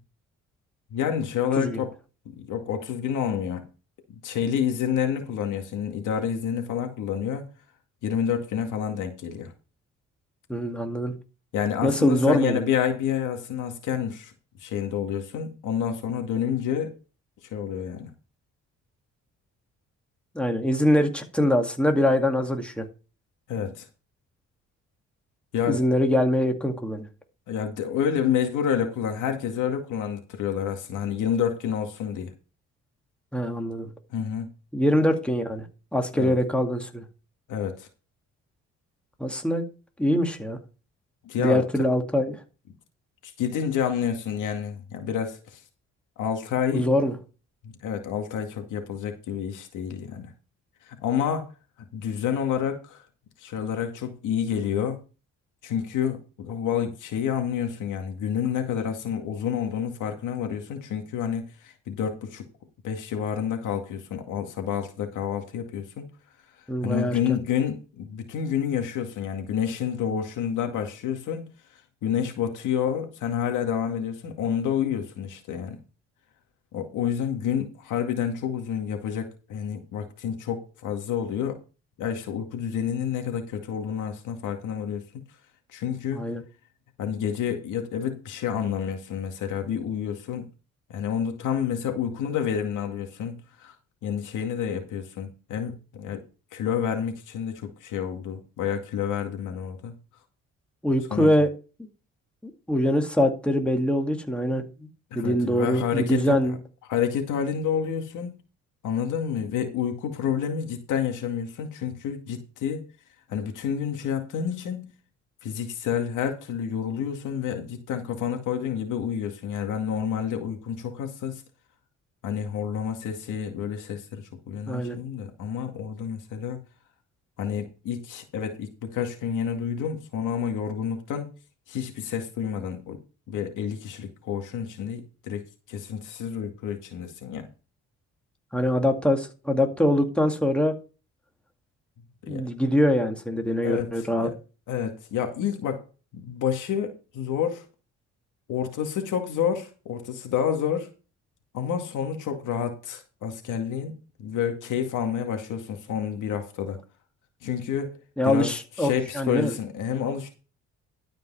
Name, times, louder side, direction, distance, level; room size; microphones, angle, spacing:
voice 1, 0.9-1.9 2.3-3.7 4.2-7.4 8.0-9.5 11.5-14.3 14.6-16.9 17.5-18.1 23.5-23.9 25.5-25.8 27.5-32.3 34.1-34.5 36.2-36.4 37.5-37.9 41.2-41.9 43.2-45.6 46.2-46.9 47.8-50.3 50.9-51.5 51.9-53.0 53.4-55.0 55.6-62.5 62.8-66.1 66.8-71.5 72.0-75.8 76.7-81.6 82.0-85.0 85.7-86.2 87.0-90.5 90.9-93.7 94.0-96.2 96.5-100.0 101.1-101.3 105.1-106.4 106.9-108.4 108.8-112.8 113.3-114.9 115.4-121.4 122.2-126.6 127.4-131.3 131.7-133.0 133.3-137.5 142.2-142.5 143.6-144.4 144.7-145.8 146.1-147.6 148.5-150.9 151.5-153.9 154.2-156.8 157.4-158.0 158.2-158.5 158.8-160.3, left 8 dB, 85° left, 2.2 m, -29 dB
voice 2, 10.5-11.1 11.8-12.6 20.3-22.9 25.7-27.1 33.3-33.9 34.7-35.7 35.9-37.0 39.2-39.6 40.0-40.6 41.4-42.4 46.7-47.1 66.7-67.2 86.1-86.4 100.8-101.5 102.4-104.9 105.1-106.6 124.7-125.0 138.5-140.7 142.3-144.3 158.2-159.5, left 1 dB, 5° left, 2.1 m, -23 dB
12.5 x 5.2 x 5.6 m
cardioid pair, 90°, 30 cm